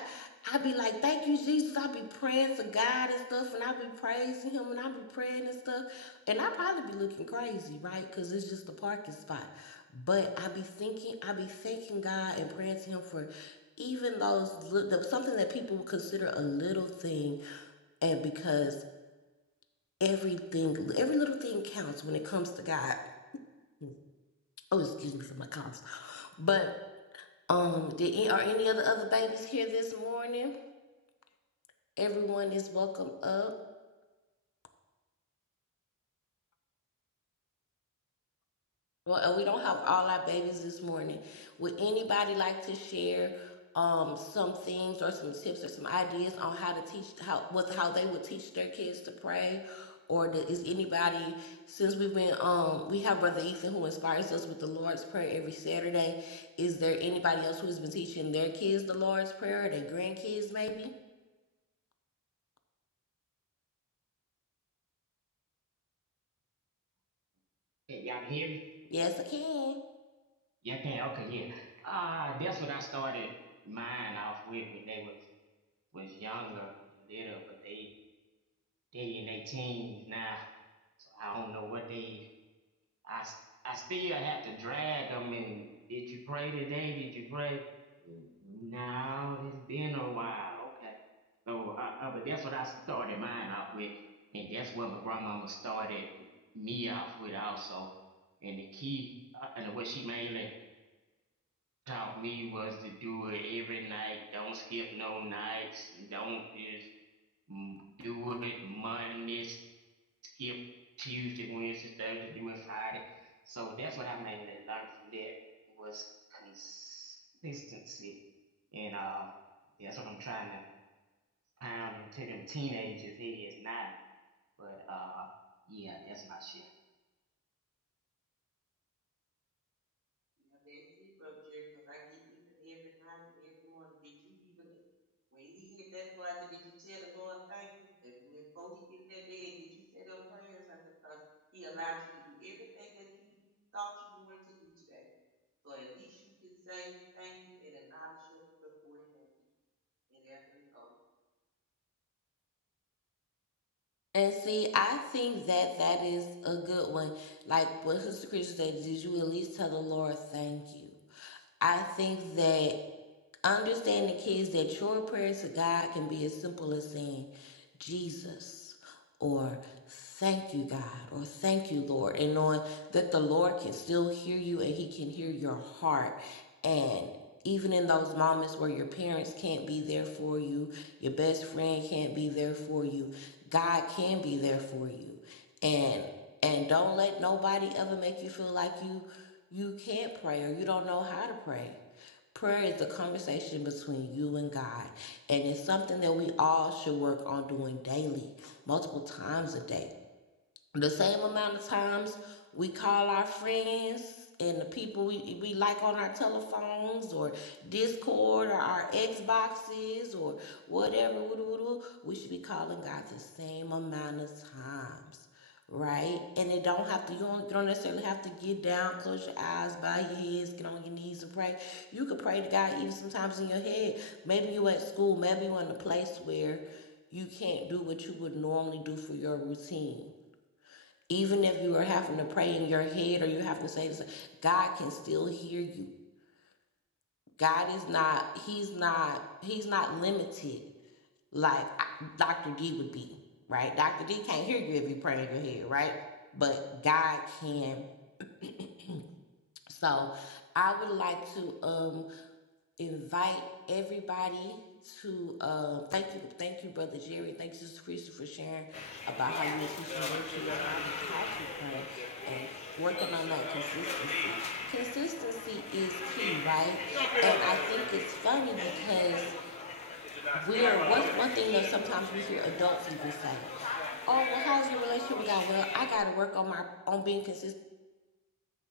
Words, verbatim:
I be like, thank you, Jesus. I be praying to God and stuff, and I be praising him, and I be praying and stuff. And I probably be looking crazy, right? Because it's just a parking spot. But I be thinking, I be thanking God and praying to him for even those, something that people would consider a little thing. And because everything, every little thing counts when it comes to God. Oh, excuse me for my coughs. But um, did are any of the other babies here this morning? Everyone is welcome up. Well, we don't have all our babies this morning. Would anybody like to share um, some things or some tips or some ideas on how to teach, how what how they would teach their kids to pray? Or is anybody, since we've been, um, we have Brother Ethan who inspires us with the Lord's Prayer every Saturday. Is there anybody else who's been teaching their kids the Lord's Prayer, or their grandkids maybe? Can y'all hear me? Yes, I can. Yeah, I can. Okay, yeah. Uh, that's what I started mine off with when they was was younger, little, but they they in their teens now. So I don't know what they. I I still have to drag them. And did you pray today? Did you pray? No, it's been a while. Okay. So, uh, uh, but that's what I started mine off with, and that's what my grandmama started me off with also. And the key, uh, and what she mainly taught me was to do it every night. Don't skip no nights. Don't just mm, do it Monday, skip Tuesday, Wednesday, Thursday, do it Friday. So that's what I mainly learned from that was consistency. And uh, that's what I'm trying to pound into them teenagers' heads now. But uh, yeah, that's my shit. That's it, Brother Jerry, because I get with it every night and every morning. Did you even, when he hit that part, I said, did you tell the Lord thank you? That before he get in that bed, did you say them prayers? I said, because he allowed you to do everything that you thought you wanted to do today. So at least you can say thank you and acknowledge him before it happened and after it's over. And see, I think that that is a good one. Like what Sister Christian said, did you at least tell the Lord thank you? I think that understanding, kids, that your prayer to God can be as simple as saying, Jesus, or thank you, God, or thank you, Lord, and knowing that the Lord can still hear you and he can hear your heart. And even in those moments where your parents can't be there for you, your best friend can't be there for you, God can be there for you. And and don't let nobody ever make you feel like you you can't pray or you don't know how to pray. Prayer is a conversation between you and God, and it's something that we all should work on doing daily, multiple times a day. The same amount of times we call our friends and the people we, we like on our telephones or Discord or our Xboxes or whatever, we should be calling God the same amount of times. Right? And it don't have to, you don't, you don't necessarily have to get down, close your eyes, bow your heads, get on your knees and pray. You could pray to God even sometimes in your head. Maybe you're at school, maybe you're in a place where you can't do what you would normally do for your routine. Even if you are having to pray in your head or you have to say this, God can still hear you. God is not, he's not, he's not limited like Doctor D would be. Right? Doctor D can't hear you if you pray in your head, right? But God can. So I would like to um, invite everybody to uh, thank you, thank you, Brother Jerry. Thank you, Sister Christy, for sharing about how you teach your children how to pray and working on that consistency. Consistency is key, right? And I think it's funny because we're, one, one thing that sometimes we hear adults even say, oh, well, how's your relationship with God? Well, I got to work on my on being consistent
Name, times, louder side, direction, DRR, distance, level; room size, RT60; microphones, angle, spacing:
voice 1, 0.0-17.7 18.0-18.8 20.0-23.0 23.8-23.9 24.7-26.7 27.1-30.5 32.0-33.5 39.1-60.9 68.9-69.8 154.1-160.9 161.1-162.8 163.4-177.1 177.4-186.1 186.4-191.7 192.0-199.9 200.7-215.0 215.4-226.8 227.1-230.0 230.7-230.8 231.1-235.9 237.4-240.6 241.3-243.1 243.5-245.9 246.3-247.8 248.4-249.0 249.7-252.2 252.8-253.4 253.7-254.6 254.9-262.5 262.8-269.5 270.3-273.7 274.1-277.5, left 4 dB, 75° left, 7 dB, 0.8 m, -32 dB
voice 2, 67.9-68.6 70.6-73.3 73.6-75.2 75.9-77.9 78.9-80.5 81.1-82.3 83.0-83.3 83.6-87.6 88.0-91.0 91.5-93.9 94.3-96.1 96.5-97.9 98.4-100.5 101.9-106.9 107.5-109.6 110.3-110.5 111.0-115.3 115.7-116.0 116.3-117.2 117.4-118.1 118.7-119.3 119.8-120.6 121.6-123.9 124.6-125.3 125.7-126.7, right 2 dB, 90° right, 1 dB, 1.2 m, -40 dB
voice 3, 130.4-134.8 135.3-137.7 138.0-140.8 141.0-141.2 141.5-143.4 143.7-145.0 145.6-149.3 150.1-150.9, right 1 dB, 60° right, -5 dB, 3.3 m, -50 dB
sound 1, 258.7-276.0, left 4 dB, 30° left, 0.7 m, -36 dB
13.5 x 7.9 x 2.9 m, 1.2 s
head